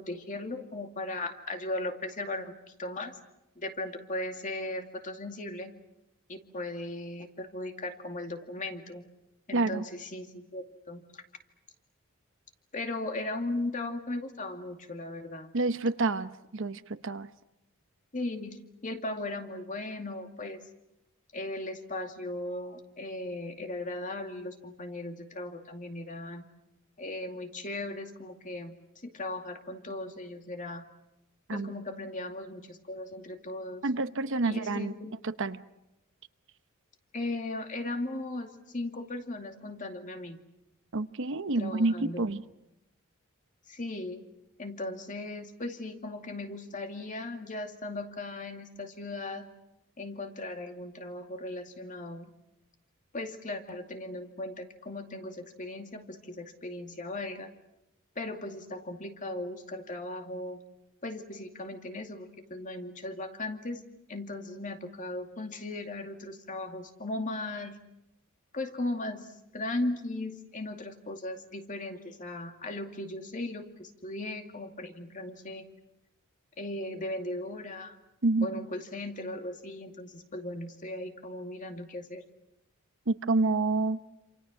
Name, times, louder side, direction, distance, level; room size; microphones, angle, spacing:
voice 1, 0.0-2.5 2.8-3.2 3.6-5.7 6.3-9.0 9.5-11.2 12.7-15.5 18.1-20.6 21.3-26.4 27.0-28.7 29.0-30.8 31.5-33.9 34.4-35.2 37.1-40.4 41.6-42.3 43.7-44.2 44.6-49.5 50.0-52.3 53.1-57.5 58.2-60.6 61.0-67.8 68.5-75.6 76.6-77.9 78.4-82.2, left 2 dB, 35° left, 2.4 m, -37 dB
voice 2, 9.5-9.8 15.5-17.3 31.5-31.7 33.8-34.9 35.2-35.6 40.9-42.4 78.2-78.5 83.1-84.0, right 3 dB, 60° right, 0.9 m, -28 dB
28.0 x 27.5 x 6.4 m
head